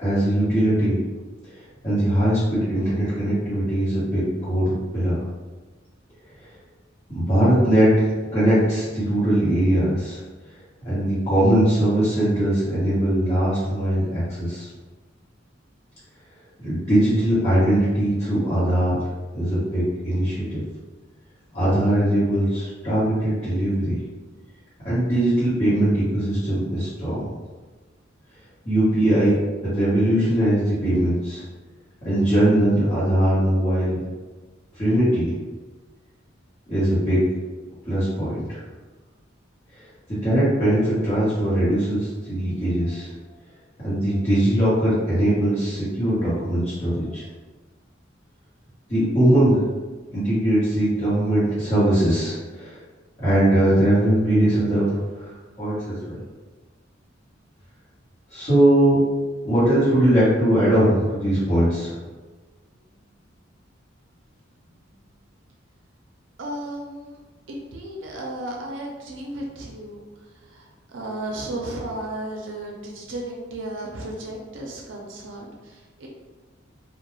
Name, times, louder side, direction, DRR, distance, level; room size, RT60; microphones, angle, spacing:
voice 1, 0.0-1.0 1.5-4.2 4.5-5.2 7.1-10.2 10.8-14.7 16.6-19.0 19.3-20.6 21.5-24.0 24.8-27.2 28.6-29.3 29.6-31.4 32.0-34.0 34.8-35.3 36.7-37.2 37.8-38.6 39.8-43.1 43.8-47.3 48.9-49.6 50.1-52.8 53.2-56.2 58.3-59.0 59.4-61.9, right 1 dB, 35° left, -12 dB, 1.1 m, -21 dB
voice 2, 66.4-67.2 67.5-76.1, right 1 dB, 70° right, -1 dB, 0.5 m, -34 dB
2.2 x 2.2 x 3.0 m, 1.3 s
head